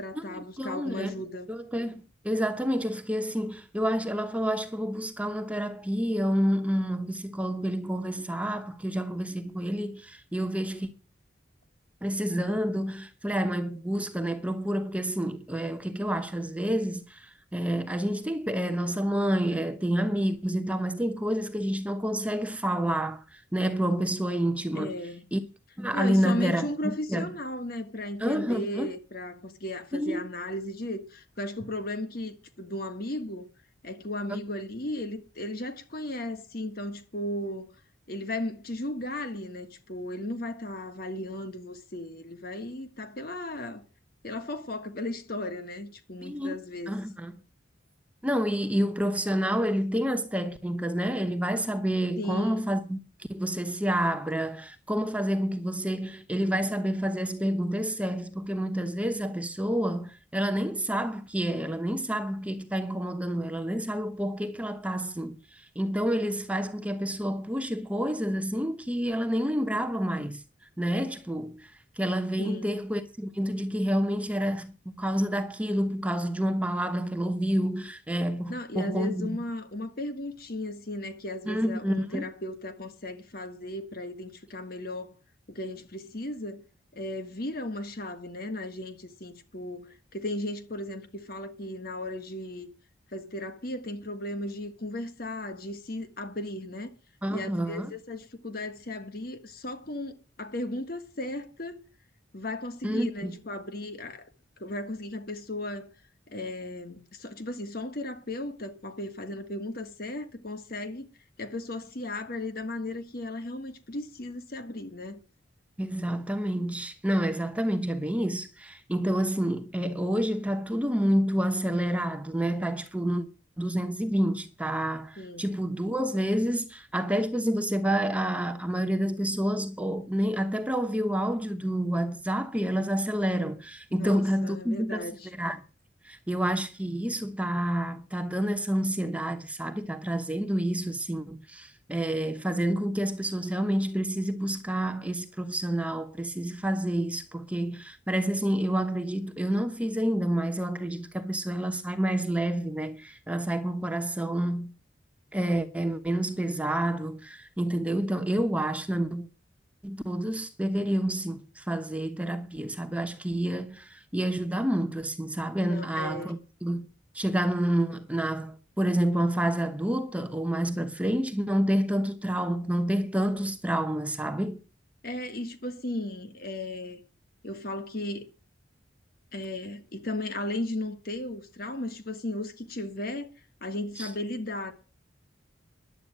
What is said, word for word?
tratar, buscar Então, alguma né? ajuda. Eu até, exatamente, eu fiquei assim, eu acho, ela falou, acho que eu vou buscar uma terapia, um, um psicólogo para ele conversar, porque eu já conversei com ele e eu vejo que precisando. Falei, ai, mãe, busca, né? Procura, porque assim, é, o que que eu acho? Às vezes, é, a gente tem, é, nossa mãe, é, tem amigos e tal, mas tem coisas que a gente não consegue falar, né, para uma pessoa íntima. É, E não, e ali na somente um terapia, profissional, né, para aham, entender, para conseguir a- fazer a sim, análise direito. Porque eu acho que o problema é que, tipo, de um amigo, é que o amigo ali, ele, ele já te conhece, então, tipo, ele vai te julgar ali, né? Tipo, ele não vai estar avaliando você, ele vai estar pela, pela fofoca, pela história, né? Tipo, muitas sim, das vezes. aham. Não, e, e o profissional, ele tem as técnicas, né? Ele vai saber como Sim, fazer com que você se abra, como fazer com que você, ele vai saber fazer as perguntas certas, porque muitas vezes a pessoa, ela nem sabe o que é, ela nem sabe o que está incomodando ela, ela nem sabe o porquê que ela tá assim. Então, eles fazem com que a pessoa puxe coisas assim que ela nem lembrava mais, né? Tipo, que ela vem sim. ter conhecimento de que realmente era por causa daquilo, por causa de uma palavra que ela ouviu, é, por, Não, e por às conta. vezes uma, uma perguntinha assim, né, que às vezes a- um Uhum, terapeuta consegue fazer para identificar melhor o que a gente precisa, é, vira uma chave, né, na gente, assim, tipo, porque tem gente, por exemplo, que fala que na hora de fazer terapia tem problemas de conversar, de se abrir, né? E às vezes aham, essa dificuldade de se abrir só com a pergunta certa vai conseguir, né, uhum, tipo, abrir, a- vai conseguir que a pessoa é, só- tipo assim, só um terapeuta com a per- fazendo a pergunta certa consegue que a pessoa se abra ali da maneira que ela realmente precisa se abrir, né? exatamente. Não, exatamente, é bem isso. Então, assim, é, hoje tá tudo muito acelerado, né? Tá tipo no duzentos e vinte, tá Sim, tipo duas vezes, até tipo assim, você vai, a, a maioria das pessoas, ou, nem, até para ouvir o áudio do WhatsApp, elas aceleram. Então, tá nossa, tudo é muito verdade. acelerado. E eu acho que isso tá, tá dando essa ansiedade, sabe? Tá trazendo isso, assim, é, fazendo com que as pessoas realmente precisem buscar esse profissional, precisem fazer isso, porque parece assim, eu acredito, eu não fiz ainda, mas eu acredito que a pessoa, ela sai mais leve, né? Ela sai com o coração, é, é, menos pesado, entendeu? Então, eu acho, na minha todos deveriam sim fazer terapia, sabe? Eu acho que ia, ia ajudar muito, assim, sabe? Não, A, a- é, quando chegar num, na, por exemplo, uma fase adulta ou mais para frente, não ter tanto trauma, não ter tantos traumas, sabe? é, e tipo assim, é, eu falo que e também, além de não ter os traumas, tipo assim, os que tiver, a gente saber lidar,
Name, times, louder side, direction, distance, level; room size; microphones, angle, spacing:
voice 1, 0.0-1.5 24.7-25.2 25.9-33.5 33.8-37.7 38.1-43.8 44.2-46.9 52.2-52.7 72.4-72.7 78.5-85.1 85.5-86.6 86.9-92.7 93.1-96.9 97.3-101.9 102.3-104.2 104.6-105.9 106.3-111.1 111.4-115.2 125.2-125.4 133.9-135.2 165.6-166.3 175.0-177.0 177.4-178.2 179.3-183.3 183.6-184.7, left 1 dB, 50° left, 1.6 m, -35 dB
voice 2, 0.6-1.2 1.5-10.9 12.0-25.0 25.3-25.4 25.8-27.3 28.2-28.9 29.9-30.2 46.2-46.6 46.9-47.4 48.2-70.4 70.8-71.7 72.0-79.4 81.5-82.3 97.2-97.9 102.8-103.4 115.8-123.3 123.6-135.6 136.0-154.7 155.3-159.3 159.8-174.6 184.0-184.1, right 1 dB, 5° right, 1.0 m, -29 dB
11.0 x 8.5 x 7.6 m
head